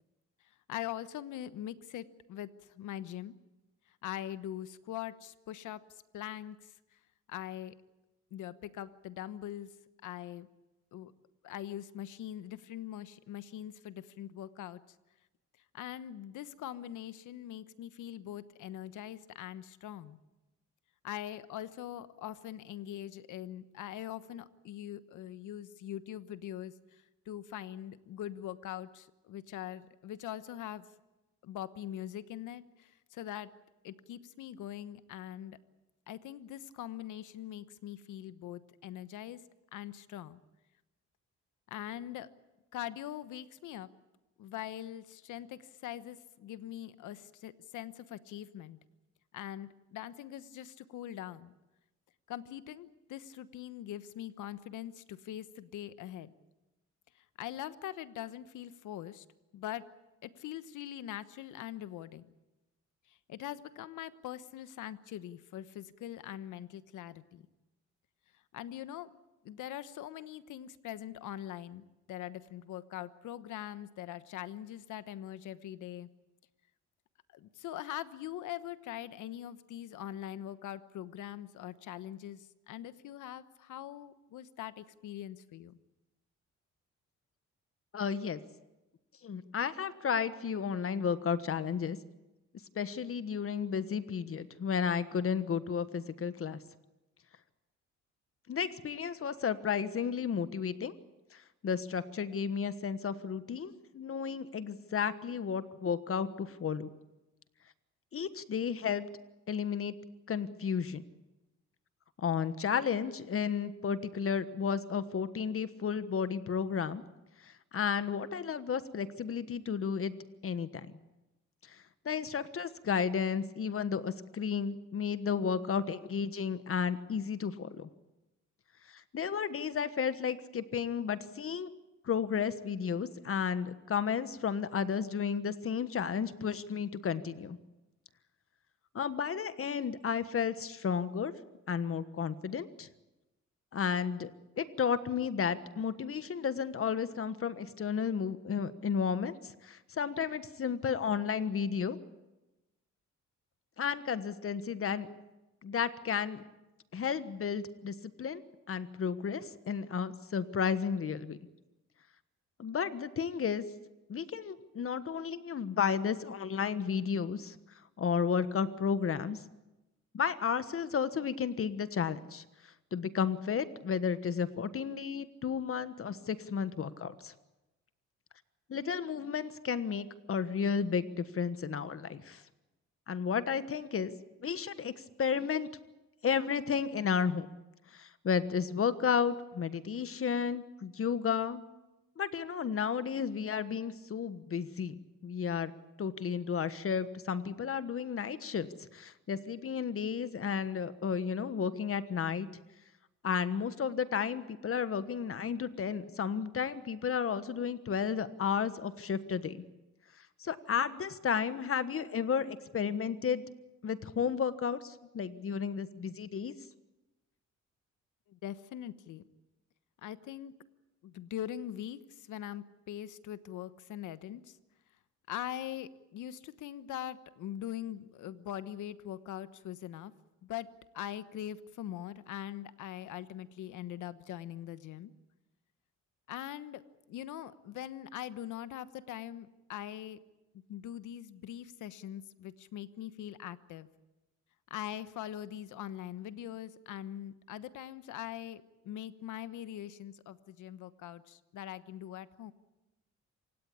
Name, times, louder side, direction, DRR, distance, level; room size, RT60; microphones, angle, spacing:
voice 1, 0.7-3.3 4.0-6.7 7.3-7.7 8.3-9.7 10.0-10.5 10.9-11.1 11.4-14.8 15.7-20.2 21.0-30.9 31.4-33.5 33.8-35.6 36.1-39.4 39.7-40.4 41.7-42.3 42.7-43.9 44.4-48.8 49.3-51.5 52.3-56.3 57.4-59.2 59.5-59.9 60.2-62.3 63.1-67.5 68.5-69.1 69.4-76.1 77.3-85.8 218.3-219.2 220.0-220.5 221.0-224.6 225.3-230.1 230.4-230.7 230.9-235.1 236.3-236.8 237.1-240.2 240.7-243.9 244.7-252.5, left 12 dB, 80° left, 14 dB, 1.2 m, -42 dB
voice 2, 87.9-88.4 89.2-92.0 92.7-96.6 98.5-100.9 101.3-106.9 108.1-109.1 109.5-109.9 110.3-111.0 112.2-117.0 117.4-120.1 120.4-120.9 121.7-121.8 122.0-127.9 128.9-131.7 132.0-137.6 138.9-141.3 141.7-142.9 143.7-144.3 144.6-152.0 153.8-155.1 155.6-156.4 156.9-158.4 158.7-161.4 162.6-163.6 164.1-167.6 168.0-169.4 170.1-172.4 172.9-177.3 178.7-182.4 183.1-184.1 184.4-185.7 186.2-187.5 187.9-191.6 192.2-195.7 196.0-202.5 203.2-209.6 210.4-213.4 213.8-216.5, left 7 dB, 45° left, 13 dB, 1.4 m, -33 dB
27.5 x 17.0 x 8.6 m, 1.0 s
cardioid pair, 90°, 30 cm